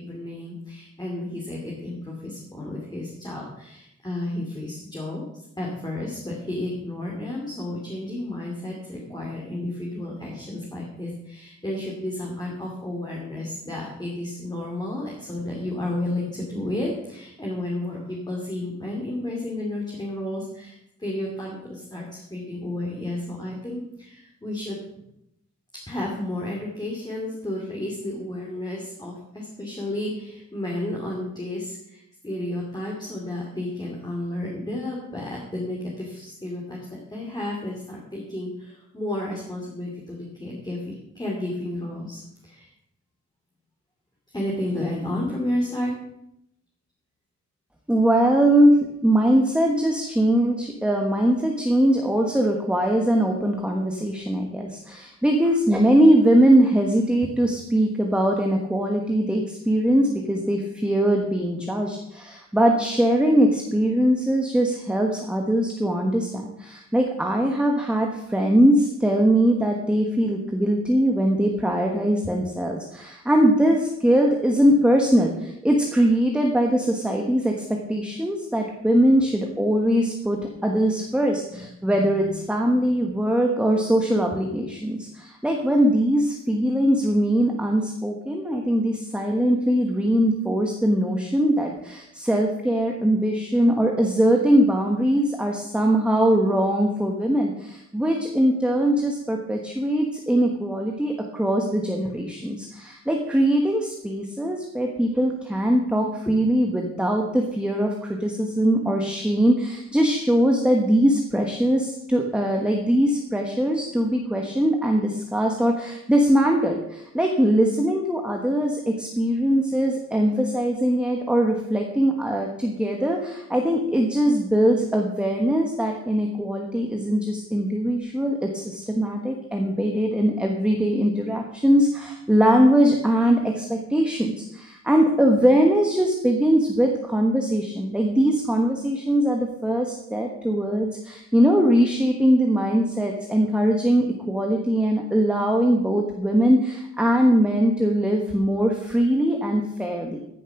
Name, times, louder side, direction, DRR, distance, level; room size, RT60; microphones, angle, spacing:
voice 1, 0.0-5.3 5.6-24.8 25.7-42.7 44.3-45.9 81.5-82.4 82.9-83.1, left 1 dB, 15° left, -3 dB, 2.7 m, -32 dB
voice 2, 47.9-48.8 49.0-77.5 77.9-150.2, equal, 5° right, 1 dB, 1.3 m, -21 dB
15.0 x 7.0 x 6.0 m, 0.81 s
wide cardioid pair, 135°, 29 cm